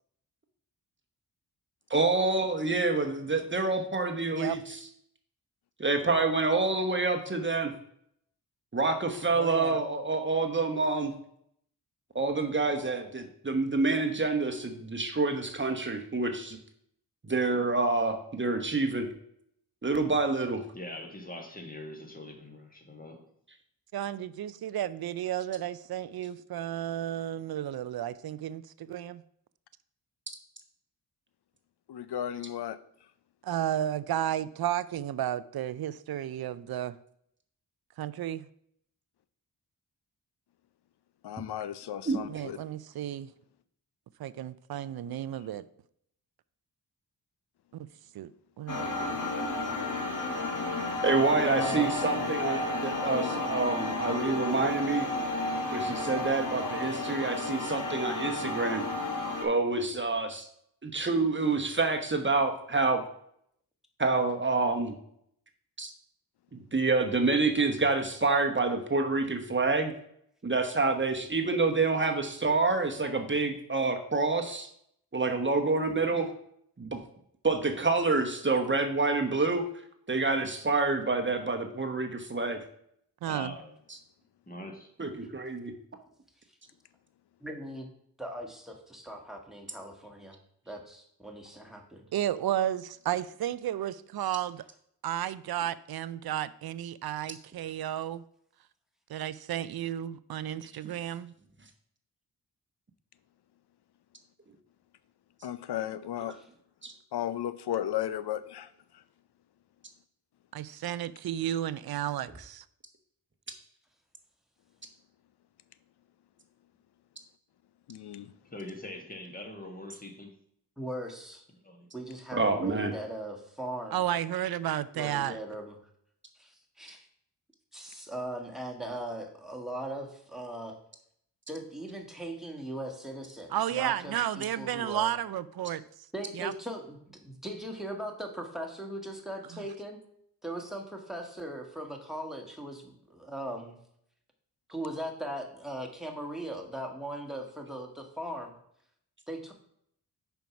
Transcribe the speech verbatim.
Oh yeah, but they're all part of the elites. Yep. They probably went all the way up to them. Rockefeller, oh, yeah. all, all them, um, all them guys that did the the main agenda is to destroy this country, which they're uh, they're achieving little by little. Yeah, with these last ten years, it's really been rushing about. John, did you see that video that I sent you from, I think, Instagram? Regarding what? Uh, a guy talking about the history of the country. I might have saw something. Okay, let me see if I can find the name of it. Oh, shoot. What did I do? Hey, White, I see something that uh, um, it reminded me when she said that about the history. I see something on Instagram. Well, it was uh, true. It was facts about how how um, the uh, Dominicans got inspired by the Puerto Rican flag. That's how they, even though they don't have a star, it's like a big uh, cross with like a logo in the middle. But, but the colors, the red, white, and blue, they got inspired by that, by the Puerto Rican flag. Huh. Nice. Freaking crazy. We need the ice stuff to stop happening in California. That's what needs to happen. It was, I think it was called I M Neiko that I sent you on Instagram. Okay, well, I'll look for it later, but I sent it to you and Alex. Mm. So you say it's getting better or worse, Ethan? Worse. We just had oh, a raid at a farm. Oh, I heard about that. Um, and uh, a lot of uh, they're even taking U S citizens. Oh yeah, no, there have been a lot of reports. They, yep. they took, did you hear about the professor who just got taken? There was some professor from a college who was um, who was at that uh, Camarillo that one the, for the the farm. They took.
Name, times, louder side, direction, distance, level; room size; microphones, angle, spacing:
voice 1, 1.9-4.8 5.8-7.7 8.7-11.1 12.1-16.6 17.3-19.1 19.8-20.6 42.1-42.2 51.0-55.1 55.7-58.8 59.4-60.5 60.8-63.0 64.0-64.9 65.8-65.9 66.5-69.9 70.4-74.7 75.1-76.3 76.8-77.0 77.4-79.6 80.1-82.6 85.0-85.7 106.8-106.9 122.3-122.9, right 3 dB, 25° right, 1.0 m, -27 dB
voice 2, 9.3-9.8 23.9-29.2 33.4-37.0 38.0-38.5 42.3-43.3 44.2-45.6 47.7-47.9 48.1-48.3 48.6-49.2 83.2-83.5 92.1-94.6 95.0-98.2 99.1-101.3 110.5-112.6 123.9-125.4 133.5-135.8 136.3-136.5 139.5-139.7, right 11 dB, 60° right, 0.5 m, -33 dB
voice 3, 20.7-23.2 83.3-83.8 84.5-84.9 118.5-120.3 121.6-121.9, left 1 dB, 20° left, 1.8 m, -42 dB
voice 4, 31.9-32.8 41.2-42.6 105.4-106.3 107.1-109.0 117.9-118.3, left 11 dB, 70° left, 0.6 m, -34 dB
sound 1, 48.7-59.5, left 2 dB, 45° left, 1.5 m, -32 dB
voice 5, 51.5-51.9 52.2-52.3 87.4-87.9 88.2-90.4 90.7-92.0 106.3-106.4 120.8-121.4 121.9-124.0 124.9-125.7 126.4-127.1 127.7-130.7 131.5-135.1 136.1-140.0 140.4-143.8 144.7-148.5 149.3-149.5, right 1 dB, ahead, 1.7 m, -39 dB
5.2 x 4.6 x 5.7 m
cardioid pair, 50°, 42 cm